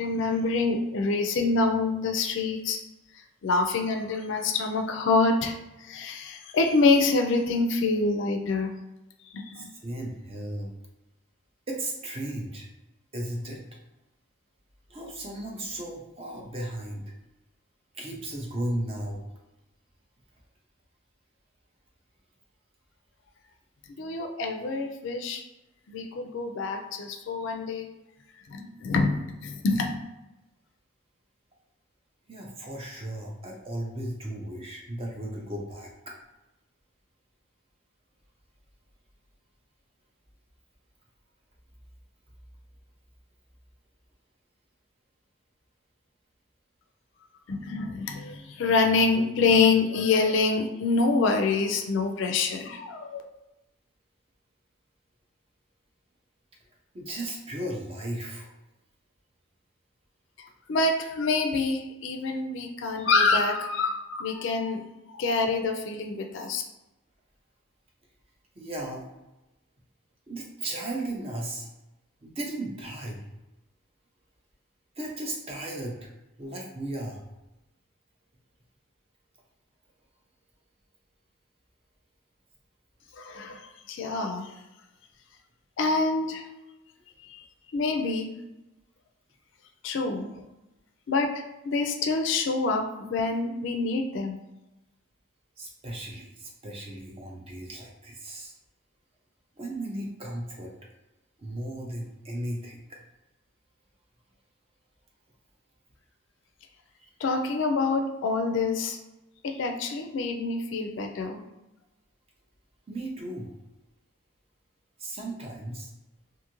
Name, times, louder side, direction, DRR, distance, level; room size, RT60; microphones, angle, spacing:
voice 1, 0.0-2.8 3.4-8.7 9.3-9.7 24.0-25.4 25.9-27.9 28.5-30.0 47.5-53.2 60.7-64.8 65.1-66.6 83.1-84.5 85.8-86.5 87.3-87.4 87.7-88.3 89.8-90.4 91.1-94.4 107.2-109.0 109.4-111.4, left 3 dB, 55° left, 4 dB, 0.3 m, -26 dB
voice 2, 9.6-10.7 11.7-12.6 13.1-13.6 14.9-17.0 17.9-19.2 32.3-36.1 56.9-58.5 68.6-69.0 70.3-71.7 72.2-73.2 75.0-76.1 76.4-77.2 95.6-98.5 99.6-100.7 101.4-103.0 107.0-107.1 112.9-113.5 115.0-115.9, right 1 dB, 25° right, -1 dB, 0.5 m, -35 dB
2.5 x 2.5 x 2.9 m, 0.97 s
head